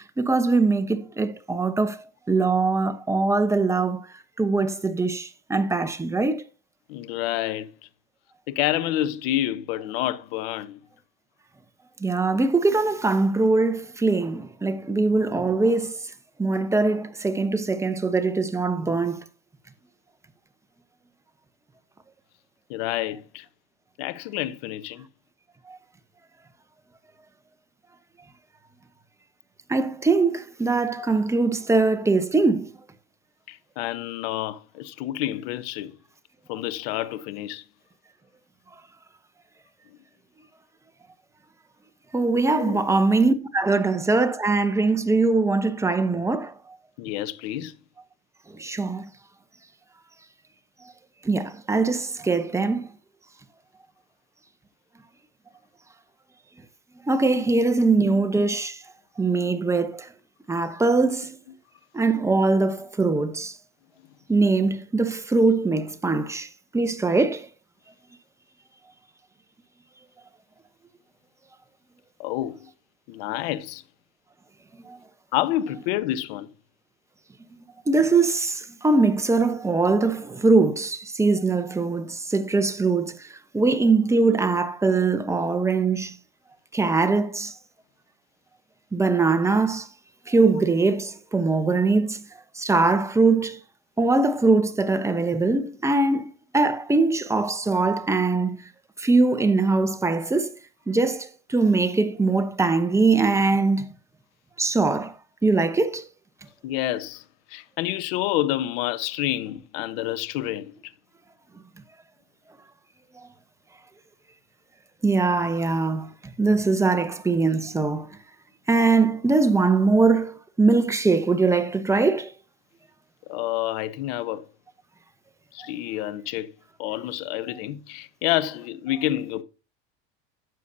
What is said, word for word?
because we make it, it out of law, all the love towards the dish and passion, right? Right. The caramel is deep but not burnt. Yeah, we cook it on a controlled flame. Like we will always monitor it second to second so that it is not burnt. Right. Excellent finishing. I think that concludes the tasting. And uh, it's totally impressive from the start to finish. Oh, we have uh, many more other desserts and drinks. Do you want to try more? Yes, please. Sure. Yeah, I'll just get them. Okay, here is a new dish made with apples and all the fruits named the fruit mix punch. Please try it. Oh, nice. How you prepare this one? This is a mixer of all the fruits, seasonal fruits, citrus fruits. We include apple, orange, carrots, bananas, few grapes, pomegranates, star fruit, all the fruits that are available, and a pinch of salt and few in-house spices just to make it more tangy and sour. You like it? Yes. And you show the mastering and the restaurant. Yeah, yeah. This is our experience. So, and there's one more milkshake. Would you like to try it? Uh, I think I have a see and check almost everything. Yes, we can go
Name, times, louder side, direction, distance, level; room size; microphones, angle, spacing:
voice 1, 0.0-4.1 4.4-6.4 12.0-16.0 16.4-19.2 25.7-25.8 29.7-32.7 42.1-46.5 48.5-49.0 51.2-52.9 57.1-58.8 59.2-60.1 60.5-61.4 61.9-63.5 64.3-67.5 74.9-75.0 77.9-86.2 86.7-87.5 88.9-89.9 90.3-92.2 92.6-93.6 94.0-98.6 99.0-100.5 100.9-103.9 104.6-105.1 105.4-106.0 115.0-116.1 116.4-118.1 118.7-122.3, right 3 dB, 10° right, 1.0 m, -22 dB
voice 2, 6.9-7.7 8.5-10.8 22.7-23.5 24.0-25.1 31.0-31.1 33.5-35.9 36.5-37.6 42.5-42.8 47.0-47.8 57.4-58.2 72.2-72.7 73.1-73.8 75.3-76.5 106.6-110.9 123.3-124.4 125.5-126.5 126.8-129.4, left 14 dB, 70° left, 1.1 m, -28 dB
12.5 x 8.2 x 2.8 m
supercardioid pair, 125°, 31 cm